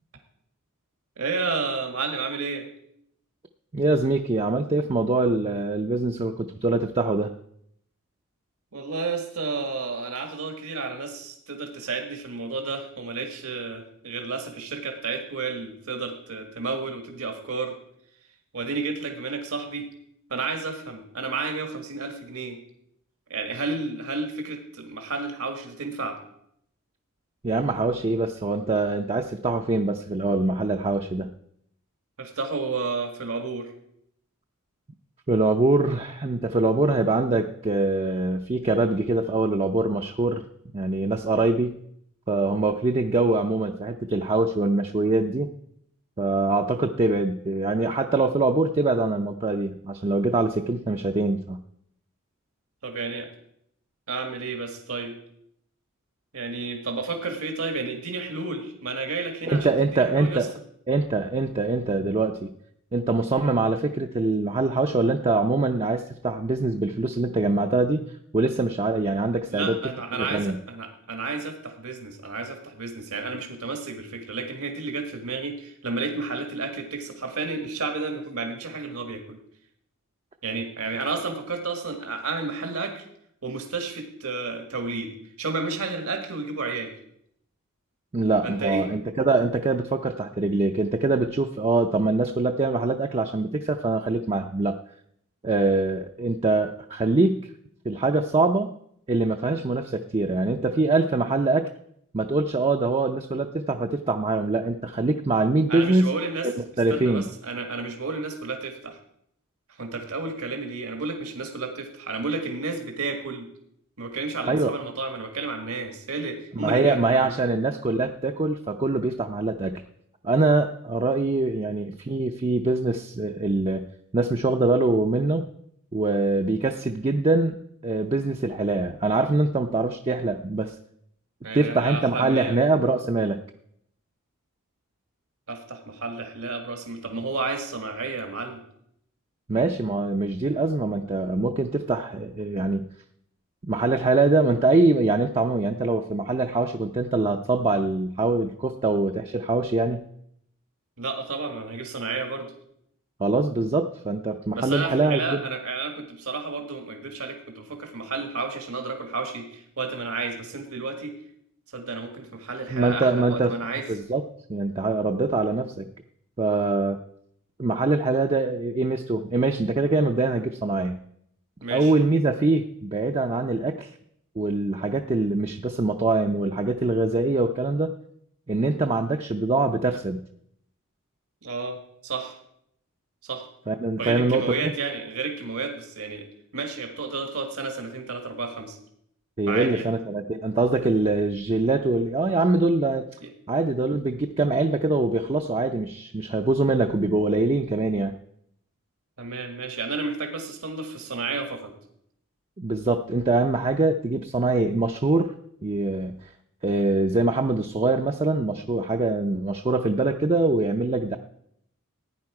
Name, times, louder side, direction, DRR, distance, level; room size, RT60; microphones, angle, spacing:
voice 1, 1.2-2.6 8.7-17.7 18.5-19.9 20.3-22.6 23.3-26.2 32.2-33.7 52.8-53.3 54.1-55.1 56.3-59.7 59.9-60.5 69.5-79.4 80.4-83.0 83.4-85.1 85.4-86.9 88.4-88.9 105.7-106.5 106.9-109.0 109.8-113.5 114.0-117.3 131.4-132.6 135.5-138.6 151.0-152.5 154.5-161.1 161.7-163.9 171.6-171.9 181.4-182.4 183.2-183.5 184.0-186.3 186.5-188.8 189.5-189.9 193.2-193.3 199.2-201.7, right 4 dB, 80° right, 4 dB, 1.7 m, -31 dB
voice 2, 3.7-7.3 27.4-31.3 35.3-40.4 40.7-41.8 42.3-45.5 46.2-51.6 59.5-60.5 60.9-62.5 62.9-68.0 68.3-69.8 70.2-70.6 88.1-94.8 95.4-97.5 97.8-98.7 99.1-101.7 102.1-106.2 106.8-107.3 114.5-114.7 116.6-119.8 120.2-123.9 124.1-125.4 125.9-127.6 127.8-130.7 131.5-133.4 139.5-142.9 143.7-150.0 153.2-155.4 162.7-163.5 163.9-164.2 164.5-165.9 166.4-167.0 167.6-171.0 171.7-173.9 174.4-177.9 178.5-180.2 183.7-184.7 189.4-193.1 193.5-198.1 202.6-205.3 205.6-206.3 206.6-211.2, right 3 dB, 25° right, 4 dB, 0.5 m, -23 dB
15.0 x 9.6 x 4.8 m, 0.71 s
head